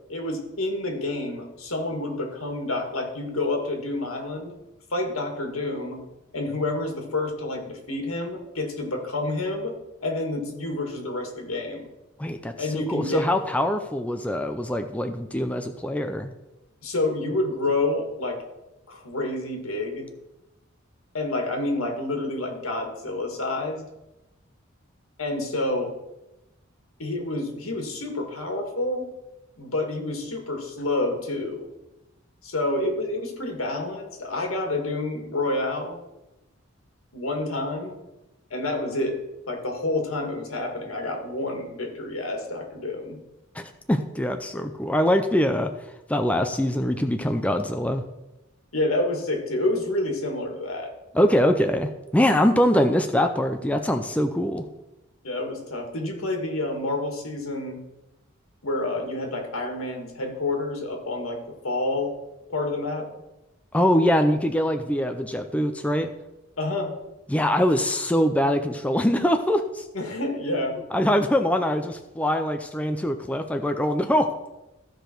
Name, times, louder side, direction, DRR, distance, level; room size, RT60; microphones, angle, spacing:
voice 1, 0.1-4.5 4.9-6.0 6.3-9.8 10.0-11.9 12.6-13.3 16.8-18.4 18.9-20.1 21.1-23.9 25.2-25.9 27.0-29.1 29.6-31.7 32.4-36.0 37.1-38.0 38.5-39.2 39.5-43.2 48.7-50.9 55.2-57.8 58.6-61.4 61.6-62.1 62.5-63.1 66.6-66.9 69.9-70.8, left 2 dB, 85° left, 3 dB, 2.0 m, -28 dB
voice 2, 12.2-16.3 43.5-45.7 46.1-48.0 51.1-54.7 63.7-66.1 67.3-69.9 70.9-74.3, equal, 5° left, 6 dB, 0.5 m, -23 dB
15.0 x 5.1 x 4.5 m, 0.97 s
head